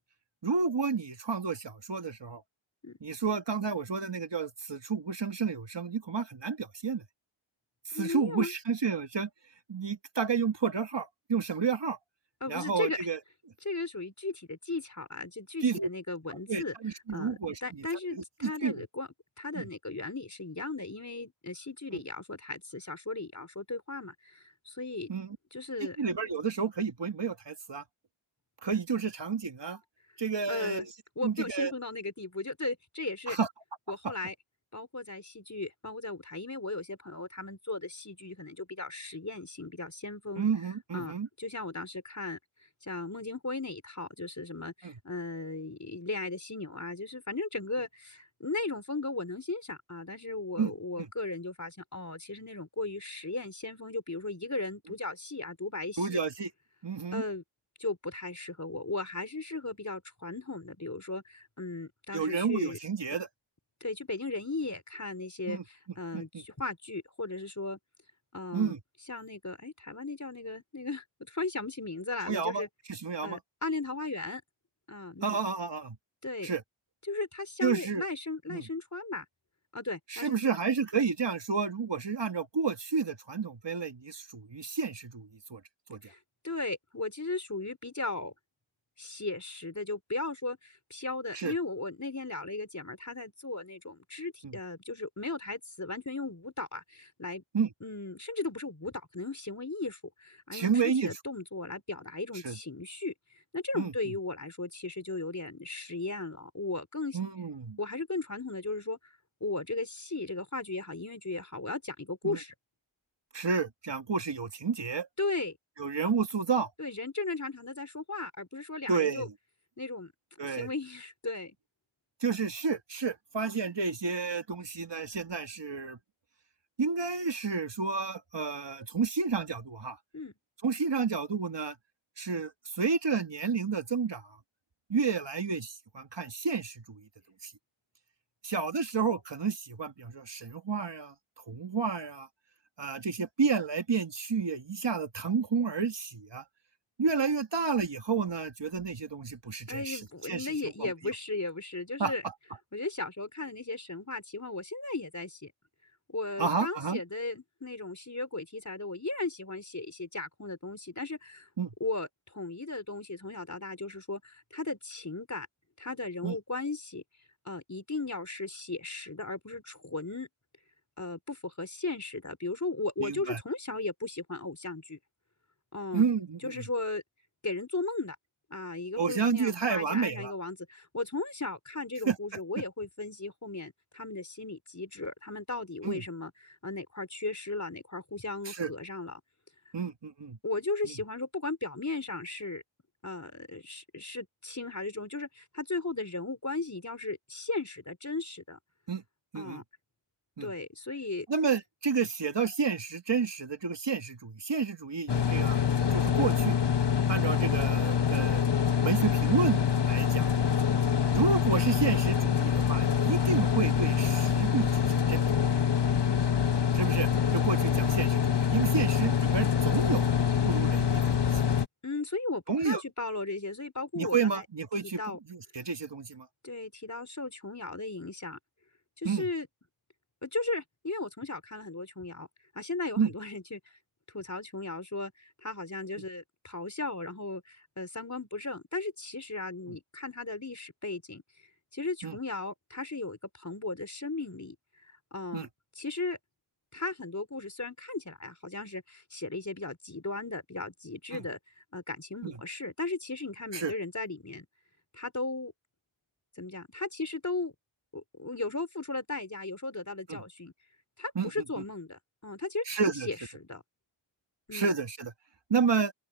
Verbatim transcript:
如果你创作小说的时候，你说刚才我说的那个叫此处无声胜有声，你恐怕很难表现的。此处无声胜有声，你大概用破折号，用省略号，哦、然后这个、这个、这个属于具体的技巧了，就具体的那个文字，呃，但但是它的光它的那个原理是一样的，因为呃戏剧里也要说台词，小说里也要说对话嘛，所以就是戏剧里边有的时候可以不没有台词啊，可以就是场景啊。这个呃，我没有先锋到那个地步，就对，这也是我后来包括在戏剧，包括在舞台，因为我有些朋友他们做的戏剧可能就比较实验性，比较先锋，嗯嗯、呃，就像我当时看像孟京辉那一套，就是什么呃恋爱的犀牛啊，就是反正整个那种风格我能欣赏啊，但是我我个人就发现哦，其实那种过于实验先锋，就比如说一个人独角戏啊，独白戏，独角戏，嗯呃。就不太适合我，我还是适合比较传统的，比如说，嗯，有人物有情节的，对，去北京人艺看那些，嗯、呃，话剧，或者是说，呃、嗯，像那个，哎，台湾那叫那个那个，我突然想不起名字了，琼瑶吗？是琼瑶吗？呃《暗恋桃花源》啊，啊啊啊啊，对，是，就是它相对赖声赖声川吧。啊，对，是不是还是可以这样说？如果是按照过去的传统分类，你属于现实主义作者作家。对，我其实属于比较写实的，就不要说飘的，因为我我那天聊了一个姐们儿，她在做那种肢体呃，就是没有台词，完全用舞蹈啊来，嗯嗯，甚至都不是舞蹈，可能用行为艺术啊，行为艺术动作来表达一种情绪。那这种对于我来说，其实就有点实验了。我更、嗯、我还是更传统的，就是说我这个戏，这个话剧也好，音乐剧也好，我要讲一个故事。嗯是讲故事有情节，对，有人物塑造，对，人正正常常的在说话，而不是说两人就那种行为艺术，对，就是是是发现这些东西呢，现在是应该是说，呃，从欣赏角度哈，嗯，从欣赏角度呢，是随着年龄的增长，越来越喜欢看现实主义的东西。小的时候可能喜欢，比方说神话呀、童话呀。啊，这些变来变去呀，一下子腾空而起啊！越来越大了以后呢，觉得那些东西不是真实的。哎、那也也不是，也不是，就是我觉得小时候看的那些神话奇幻，我现在也在写。我刚写的那种吸血鬼题材的，我依然喜欢写一些架空的东西。但是我统一的东西从小到大就是说，他的情感、他的人物关系，嗯、呃，一定要是写实的，而不是纯。呃，不符合现实的，比如说我，我就是从小也不喜欢偶像剧，嗯，嗯就是说给人做梦的啊，一个偶像剧太完美了，一个王子。我从小看这种故事，我也会分析后面他们的心理机制，他们到底为什么、嗯、呃哪块缺失了，哪块互相合上了。嗯嗯嗯，我就是喜欢说，不管表面上是呃是是亲还是重，就是他最后的人物关系一定要是现实的、真实的。嗯嗯。嗯对，所以那么这个写到现实真实的这个现实主义，现实主义有这样，就是过去按照这个呃文学评论来讲，如果是现实主义的话，一定会对实力进行针对，是不是？就过去讲现实主义，因为现实里边总有不如人意的东西。嗯，所以我不会去暴露这些，所以包括我你会吗？你会去写这些东西吗？对，提到受琼瑶的影响，就是。嗯就是因为我从小看了很多琼瑶啊，现在有很多人去吐槽琼瑶，说她好像就是咆哮，然后呃三观不正。但是其实啊，你看她的历史背景，其实琼瑶她是有一个蓬勃的生命力，嗯、呃，其实她很多故事虽然看起来啊好像是写了一些比较极端的、比较极致的呃感情模式，但是其实你看每个人在里面，他都怎么讲？他其实都。有时候付出了代价，有时候得到了教训，嗯、他不是做梦的，嗯，嗯他其实是写实的。是的，是的。那么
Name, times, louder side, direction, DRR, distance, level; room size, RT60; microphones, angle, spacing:
voice 1, 0.4-2.4 3.0-7.1 7.9-9.3 9.7-12.0 12.5-13.2 15.6-15.9 16.3-17.9 18.2-18.9 19.6-19.7 21.9-22.0 25.1-25.4 26.0-27.8 28.6-29.8 30.2-30.9 31.2-31.7 33.3-33.5 40.4-41.3 44.8-45.0 50.6-50.7 51.0-51.1 56.0-56.5 56.8-57.2 62.1-63.3 65.5-65.6 66.1-66.4 68.5-68.8 72.3-73.4 75.2-76.0 76.4-76.6 77.6-78.0 78.5-78.7 80.1-85.6 85.9-86.0 91.3-91.5 94.4-94.6 97.5-97.7 100.5-101.1 102.4-102.6 103.7-103.9 107.1-107.8 112.2-112.4 113.3-115.1 115.8-116.7 118.9-119.3 120.4-120.7 122.2-126.0 126.8-130.0 130.6-131.7 132.2-134.4 134.9-137.0 137.4-137.5 138.4-141.1 141.5-142.3 142.8-146.4 147.0-150.9 152.0-152.1 156.4-157.0 161.6-161.7 166.2-166.4 173.0-173.4 175.9-176.7 179.0-180.3 182.1-182.2 185.8-186.0 188.5-188.7 189.7-190.4 190.8-190.9 198.9-199.0 199.3-199.6 200.4-200.5 201.3-206.6 207.1-208.5 208.8-210.3 211.1-215.3 216.7-220.1 220.4-221.5 222.5-222.8 224.0-226.3 229.0-229.3 233.0-233.1 239.7-239.8 242.0-242.2 245.3-245.5 251.1-251.2 252.2-252.3 253.5-253.7 260.1-260.2 261.2-261.3 262.7-263.1 264.5-265.1 265.5-265.9, right 5 dB, 55° right, 1.9 m, -30 dB
voice 2, 7.9-8.5 12.4-13.0 13.6-16.8 17.1-19.1 19.4-25.1 25.5-26.0 30.5-30.9 31.2-33.4 33.9-34.3 34.7-40.5 40.9-42.4 42.8-56.2 57.1-57.4 57.8-62.8 63.8-67.8 68.3-68.7 69.1-72.7 73.2-74.4 74.9-75.4 76.2-76.5 77.1-79.2 79.7-80.6 86.0-86.2 86.4-88.3 89.0-97.4 97.8-107.2 107.8-109.0 109.4-112.5 115.2-115.6 116.8-119.3 119.8-120.1 120.4-121.5 130.1-130.3 149.7-152.2 152.7-155.5 156.1-161.5 161.8-165.5 165.8-167.0 167.4-170.3 171.0-175.0 175.7-176.0 176.4-177.0 177.4-178.2 178.5-189.2 190.4-192.6 193.0-198.6 199.3-199.6 200.4-201.3 221.8-224.4 224.8-225.2 226.4-228.4 229.0-229.5 230.2-232.3 232.5-233.6 234.1-241.2 241.7-244.5 245.1-245.5 245.8-246.2 246.7-251.4 251.7-254.4 254.9-255.5 256.3-257.5 257.9-260.5 261.0-263.6 264.5-264.7, left 3 dB, 35° left, 4.8 m, -36 dB
sound 1, 205.1-221.7, left 8 dB, 55° left, 1.1 m, -25 dB
open air
wide cardioid pair, 55°, 50 cm